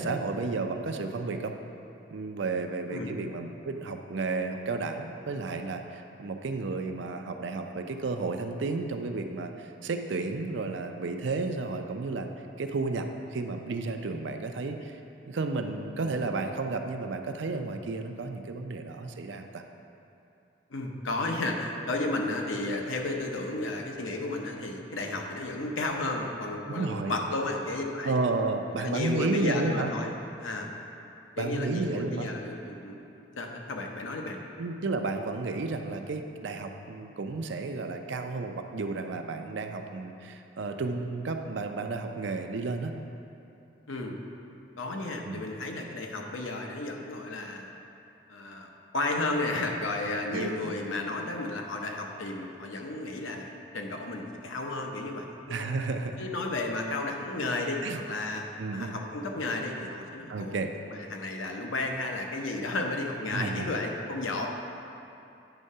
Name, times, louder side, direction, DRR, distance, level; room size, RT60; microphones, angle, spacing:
voice 1, 0.0-1.5 2.1-12.3 12.6-15.0 15.3-19.6 26.7-27.2 28.0-29.9 31.4-32.3 34.6-42.9 45.2-45.4 50.3-50.8 55.5-56.3 57.8-58.0 58.6-59.0 60.3-60.7 63.3-63.7, right 3 dB, 65° right, 5 dB, 0.5 m, -32 dB
voice 2, 20.7-28.1 28.8-30.1 30.4-30.7 31.4-33.0 33.4-34.4 43.9-44.2 44.8-47.8 48.3-55.7 56.2-57.8 58.1-58.4 58.7-60.6 60.9-64.5, left 2 dB, 80° left, 2 dB, 0.8 m, -33 dB
9.1 x 3.7 x 5.4 m, 2.7 s
head